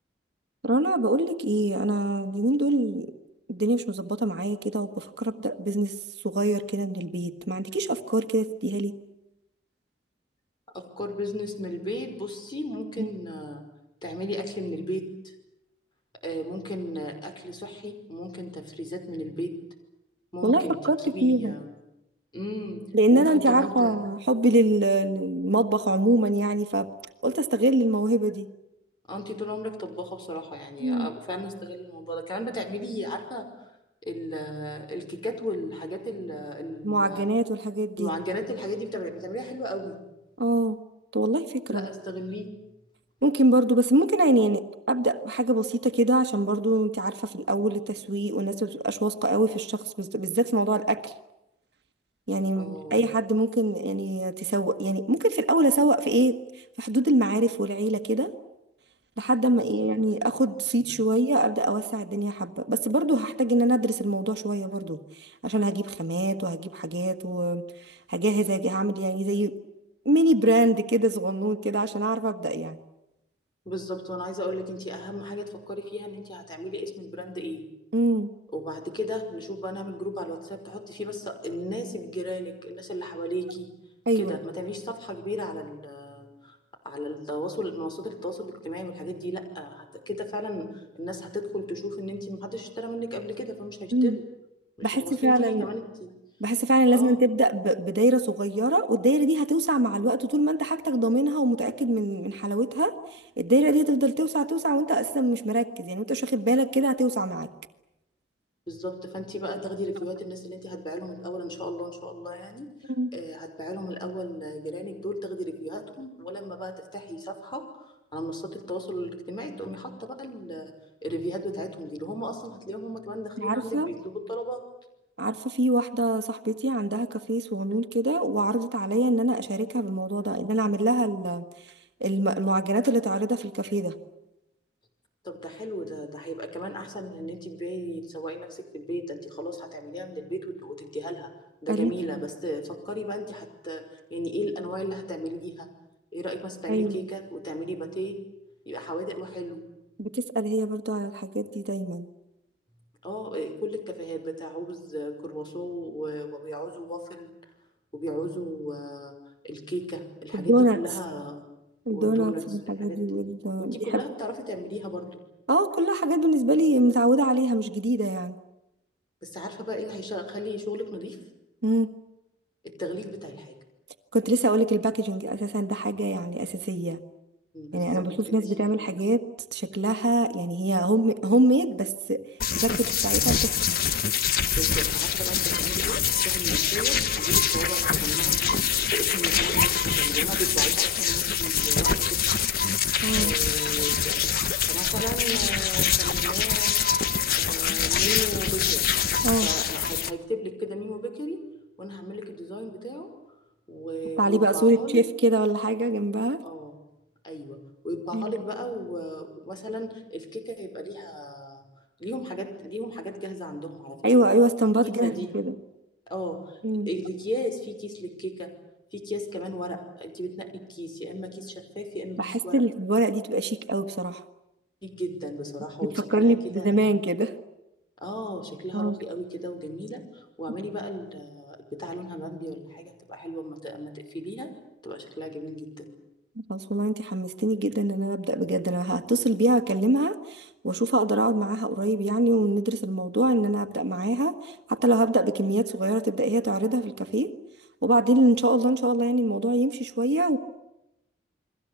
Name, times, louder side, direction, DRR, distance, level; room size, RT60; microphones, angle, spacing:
voice 1, 0.6-3.1 3.5-5.9 6.2-8.9 13.0-13.1 20.4-21.5 22.9-26.9 27.2-28.5 30.8-31.1 36.8-38.1 40.4-40.8 41.1-41.9 43.2-51.1 52.3-56.4 56.8-58.3 59.2-69.5 70.0-72.8 77.9-78.3 84.1-84.3 93.9-94.2 94.8-95.7 96.4-107.5 112.9-113.1 123.4-123.9 125.2-131.5 132.0-133.9 141.7-141.9 146.7-147.0 150.0-152.1 160.3-160.8 161.9-164.0 165.5-168.3 171.6-171.9 174.1-177.0 177.7-179.2 179.5-182.2 182.5-183.6 193.0-193.3 199.2-199.5 204.2-206.4 208.1-208.2 214.0-215.5 216.6-216.9 222.2-224.2 226.0-227.3 228.7-229.0 236.5-247.3 247.8-250.4, right 1 dB, 70° right, 9 dB, 1.5 m, -24 dB
voice 2, 11.0-13.6 14.0-15.3 16.2-19.6 20.3-21.7 22.3-22.8 23.1-24.1 29.1-33.7 34.0-37.3 38.0-40.0 41.7-42.5 52.6-53.0 59.6-59.9 60.8-60.9 73.7-77.7 78.5-83.7 84.1-86.6 86.8-94.2 94.8-96.1 96.9-97.2 108.7-120.7 121.0-124.6 135.2-141.3 141.6-143.8 144.1-145.7 146.1-148.2 148.7-149.6 153.0-157.3 157.9-159.2 159.4-161.4 161.9-163.2 163.6-165.2 169.2-171.2 172.6-173.5 177.5-179.0 184.6-188.6 188.9-192.2 192.6-197.0 197.3-198.9 199.4-201.4 201.8-203.1 203.7-205.0 206.4-206.7 207.2-207.6 207.8-211.6 212.0-214.0 214.8-215.3 216.1-216.6 216.9-218.5 218.9-222.6 224.8-226.8 228.0-234.5 234.8-235.9, equal, 25° left, 5 dB, 5.5 m, -35 dB
sound 1, 182.4-200.1, left 8 dB, 55° left, 1.0 m, -24 dB
30.0 x 22.5 x 8.3 m, 0.89 s
head